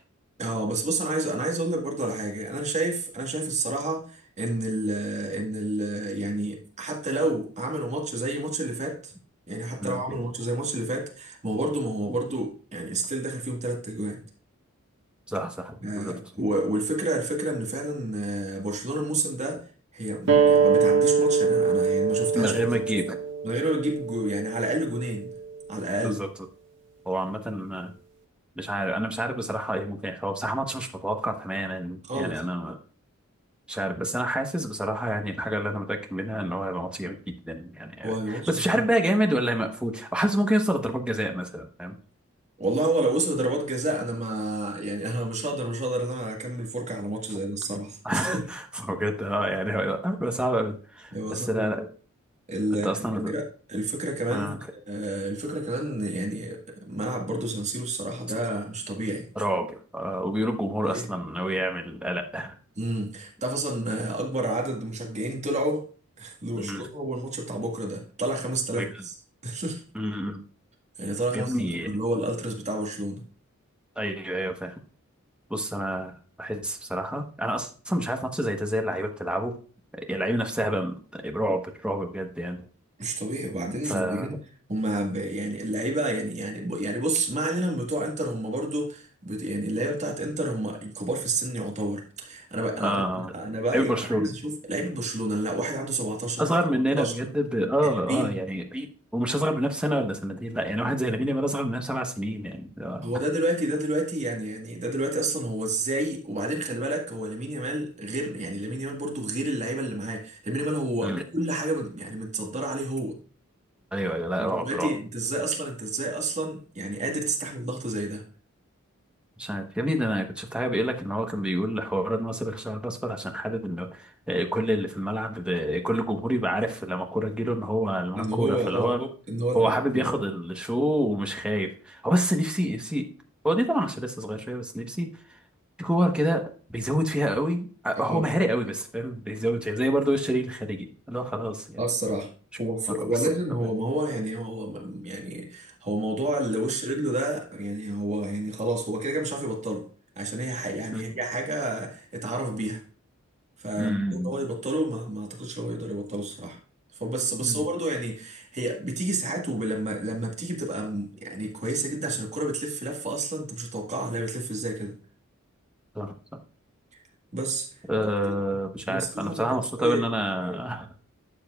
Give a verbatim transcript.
اه بس بص، انا عايز انا عايز اقول لك برضه على حاجه. انا شايف انا شايف الصراحه ان ال ان ال يعني حتى لو عملوا ماتش زي الماتش اللي فات، يعني حتى لو مم. عملوا ماتش زي الماتش اللي فات، ما هو برضه ما هو برضه يعني ستيل داخل فيهم ثلاث اجوان. صح صح آه، بالظبط. و- والفكره الفكره ان فعلا آه، برشلونه الموسم ده هي م- يعني ما بتعديش ماتش. انا انا يعني ما من شفتهاش غير ما تجيب. من غير ما تجيب جو، يعني على الاقل جونين، على الاقل. بالظبط. هو عامة مش عارف، أنا مش عارف بصراحة إيه ممكن يحصل. هو بصراحة ماتش مش متوقع تماما يعني. خالص. أنا مش عارف، بس أنا حاسس بصراحة يعني الحاجة اللي أنا متأكد منها إن هو هيبقى ماتش جامد جدا هو يعني. الماتش بس مش عارف بقى جامد ولا مقفول، وحاسس ممكن يوصل لضربات جزاء مثلا، فاهم؟ والله هو لو وصل ضربات جزاء، انا ما يعني انا مش هقدر مش هقدر ان انا اكمل فرجه على ماتش زي ده الصراحه. بجد اه يعني هو- هيبقى صعب أوي. هيبقى بس صعب. لا لا. ال- أنت أصلا الفكره الفكره كمان آه. آه، الفكره كمان يعني ملعب برضه سان سيرو الصراحه ده مش طبيعي. رعب آه. وبيقولوا الجمهور طبيعي. أصلا ناوي يعمل قلق. امم تعرف اصلا اكبر عدد مشجعين طلعوا لبرشلونه هو الماتش بتاع بكره ده طلع خمس تلاف بجد. بس. أمم. يعني طلع يا خمس تلاف ابني. اللي هو الالتراس بتاع برشلونه. أيوه أيوه فاهم. بص انا بحس بصراحه انا اصلا مش عارف ماتش زي ده ازاي اللعيبه بتلعبه. اللعيبه نفسها بقى رعب رعب بجد يعني. مش طبيعي. وبعدين ف وبعدين هم ب- يعني اللعيبه يعني يعني ب- يعني بص، ما علينا من بتوع انتر، هم برضو بت يعني اللعيبه بتاعت انتر هم كبار في السن يعتبر. انا بقى انا اه انا بقى لعيبه يعني عايز برشلونه اشوف لعيبه برشلونه. لا، واحد عنده سبعتاشر، واحد اصغر عنده مننا ستاشر. بجد ب... اه اه لعيبين. يعني. ومش اصغر مننا بسنه ولا سنتين، لا يعني واحد زي لامين يامال اصغر مننا بسبع سنين يعني آه. هو ده دلوقتي ده دلوقتي يعني يعني ده دلوقتي اصلا هو ازاي. وبعدين خلي بالك، هو لامين يامال غير، يعني لامين يامال برضو غير اللعيبه اللي معاه. لامين يامال هو مم. كل حاجه مت- يعني متصدره عليه هو. ايوه ايوه لا رعب دلوقتي انت رعب. ازاي اصلا انت ازاي اصلا يعني قادر تستحمل ضغط زي ده؟ مش عارف يا ابني، ده انا كنت شفت حاجه بيقول لك ان هو كان بيقول حوار ان هو ساب الشعر الاصفر عشان حابب انه آه، كل اللي في الملعب ب- كل الجمهور يبقى عارف لما الكوره تجيله ان هو اللي معاه ان الكوره، هو فاللي هو اه ان هو اللي هو حابب ياخد معاه. الشو ومش خايف. هو بس نفسي نفسي هو دي طبعا عشان لسه صغير شويه، بس نفسي في كور كده بيزود فيها قوي. هو اه مهاري قوي بس فاهم بيزود فيها زي برضه الشريك الخارجي اللي هو خلاص اه يعني. الصراحه مش هو ف- مره بس. ولكن هو ما هو يعني هو يعني هو موضوع اللي وش رجله ده، يعني هو يعني خلاص هو كده كده مش عارف يبطله، عشان هي ح- يعني هي حاجه اتعرف بيها. فان هو امم. يبطله، ما, ما اعتقدش هو يقدر يبطله الصراحه. فبس بس هو برضه يعني هي بتيجي ساعات، ولما لما بتيجي بتبقى م- يعني كويسه جدا، عشان الكره بتلف لفه اصلا انت مش متوقعها، لا بتلف ازاي كده. صح صح. بس أه مش انا عارف، انا الصراحه بصراحه مبسوط قوي ان شويه. انا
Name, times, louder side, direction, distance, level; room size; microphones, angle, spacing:
voice 1, 0.4-9.1 9.5-14.2 15.8-19.6 19.9-22.6 23.4-25.3 25.7-26.2 32.1-32.4 34.0-34.1 38.0-38.6 42.6-48.4 51.1-51.7 52.5-54.6 54.9-59.3 60.8-61.1 62.8-65.9 66.2-69.1 69.4-69.8 71.0-71.5 71.9-73.2 83.0-84.4 84.7-93.1 93.3-96.5 97.0-97.3 98.1-98.3 103.0-113.2 114.4-118.3 128.2-128.9 129.3-130.0 138.1-138.3 141.8-142.3 142.6-149.9 150.1-152.8 153.6-156.6 157.0-165.0 167.3-167.7 168.2-168.4 168.9-170.0, right 1 dB, 35° right, 1.7 m, -30 dB
voice 2, 9.8-10.2 15.3-16.1 22.3-23.2 26.0-26.3 27.1-27.9 28.6-32.8 33.7-38.1 38.5-42.0 48.0-51.9 52.7-53.3 54.3-54.6 59.3-62.6 66.6-66.8 68.7-68.9 69.9-70.4 71.3-71.9 74.0-74.7 75.5-79.6 79.9-82.6 83.8-84.3 92.8-93.3 93.7-94.3 96.4-103.1 111.0-111.2 113.9-114.9 119.4-129.1 129.5-133.1 133.4-135.1 135.8-136.4 136.7-141.8 143.1-143.2 150.9-151.0 153.8-154.3 157.4-157.6 165.9-166.4 167.9-170.9, right 1 dB, 5° right, 1.1 m, -28 dB
sound 1, 20.3-25.4, right 5 dB, 60° right, 1.5 m, -23 dB
12.0 x 7.4 x 2.4 m
head